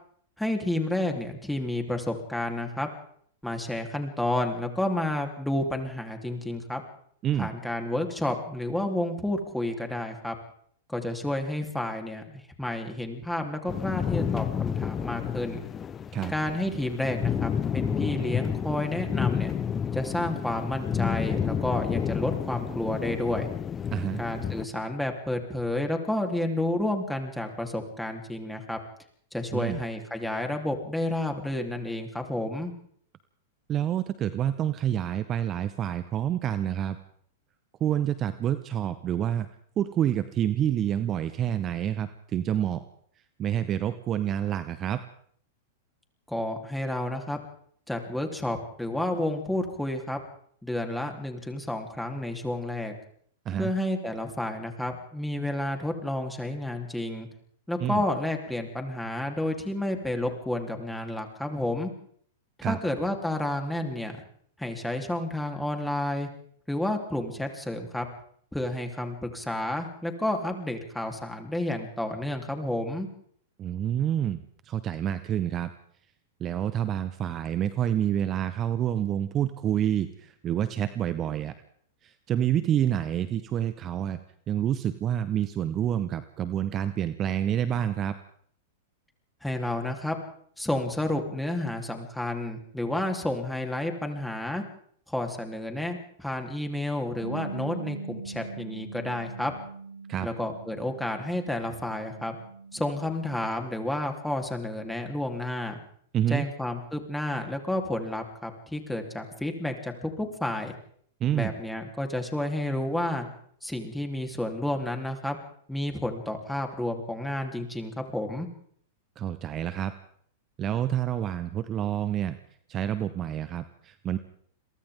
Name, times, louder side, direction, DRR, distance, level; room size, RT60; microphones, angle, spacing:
voice 1, 0.4-2.9 3.4-6.8 7.4-10.3 10.9-15.6 16.3-19.5 19.9-23.5 24.2-28.8 29.3-32.7 46.3-47.4 47.9-50.2 50.6-52.9 53.6-57.3 57.7-61.9 62.6-64.2 64.6-66.3 66.7-68.1 68.5-73.1 89.4-90.2 90.6-94.6 95.1-99.5 100.2-102.4 102.7-105.8 106.3-110.7 111.3-113.3 113.6-115.4 115.7-118.5, left 1 dB, 5° left, 3 dB, 3.7 m, -30 dB
sound 1, 13.7-24.7, left 7 dB, 25° left, 0.9 m, -30 dB
voice 2, 23.9-24.2 29.5-29.8 33.7-37.0 37.8-39.5 39.8-42.8 43.4-45.0 53.4-53.7 57.8-58.0 62.6-62.8 73.6-75.7 76.4-81.5 82.0-84.2 84.5-88.2 100.1-100.3 106.1-106.5 111.2-111.5 119.2-119.9 120.6-122.4 122.7-124.2, right 10 dB, 30° right, 12 dB, 1.1 m, -28 dB
Bass guitar, 97.2-103.5, right 4 dB, 80° right, 2.1 m, -41 dB
29.5 x 23.0 x 3.8 m, 0.62 s
hypercardioid pair, 105°, 0 cm